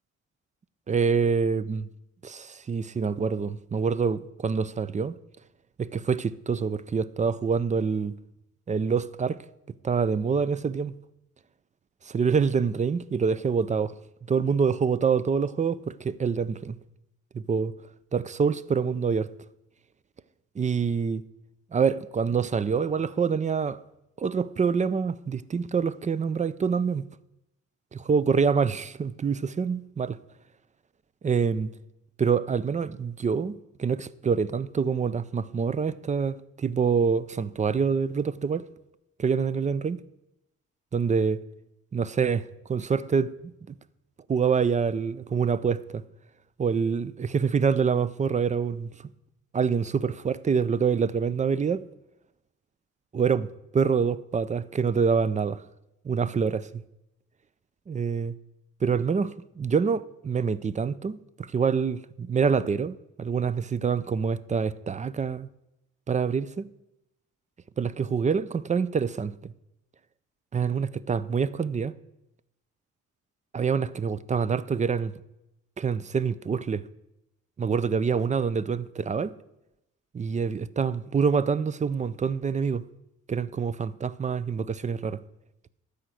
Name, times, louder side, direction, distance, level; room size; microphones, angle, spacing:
voice 1, 0.9-1.9 2.2-5.2 5.8-8.2 8.7-9.4 9.8-10.9 12.1-13.9 14.3-16.8 17.3-17.7 18.1-19.3 20.6-21.2 21.7-23.8 24.2-27.0 27.9-30.2 31.2-31.7 32.2-38.7 39.2-40.0 40.9-41.4 41.9-43.7 44.3-46.0 46.6-48.9 49.5-51.9 53.1-55.6 56.0-56.8 57.9-58.4 58.8-65.5 66.1-66.7 67.8-69.5 70.5-71.9 73.5-75.1 75.8-76.8 77.6-79.3 80.1-82.8 83.3-85.2, right 6 dB, 25° right, 0.4 m, -26 dB
12.5 x 5.1 x 7.8 m
cardioid pair, 90°, 30 cm